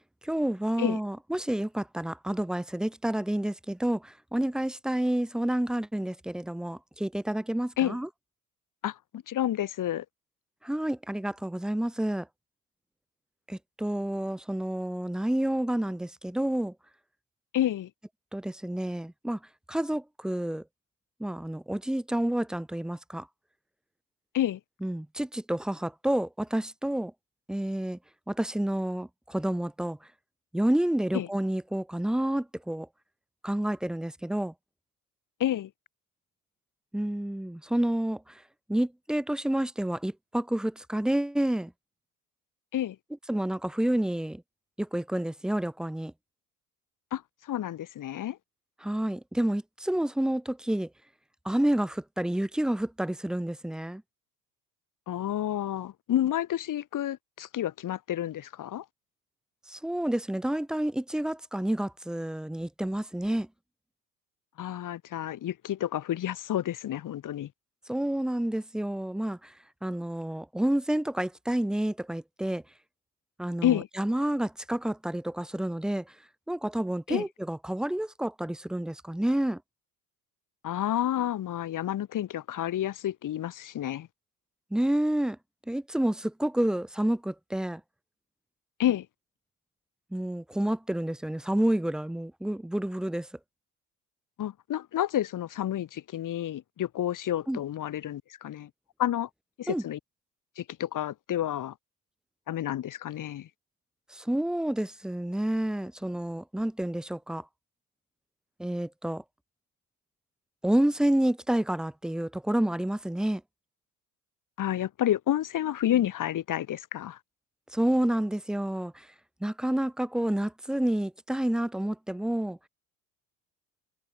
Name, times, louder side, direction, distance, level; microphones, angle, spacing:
voice 1, 0.2-8.1 10.6-12.3 13.5-16.7 18.3-19.4 19.7-20.6 21.2-23.3 24.8-27.1 27.5-28.0 28.3-30.0 30.5-32.9 33.4-34.5 36.9-38.4 38.7-41.7 43.3-44.4 44.8-46.1 48.8-50.9 51.4-54.0 59.7-63.5 67.9-69.5 69.8-72.6 73.4-76.0 76.5-79.6 84.7-85.4 85.7-87.8 90.1-93.3 97.5-97.6 99.7-99.8 104.1-107.4 108.6-109.2 110.6-113.4 117.7-119.1 119.4-122.6, right 1 dB, ahead, 0.4 m, -29 dB
voice 2, 8.8-10.0 17.5-17.9 24.3-24.6 31.1-31.3 35.4-35.7 42.7-43.0 47.1-48.4 55.1-58.8 64.6-67.5 73.6-73.9 77.1-77.2 80.6-84.1 88.8-89.1 94.4-98.7 99.0-99.3 99.6-100.0 100.6-101.7 102.5-103.5 114.6-117.2, left 12 dB, 40° left, 3.1 m, -30 dB
figure-of-eight pair, 60°, 46 cm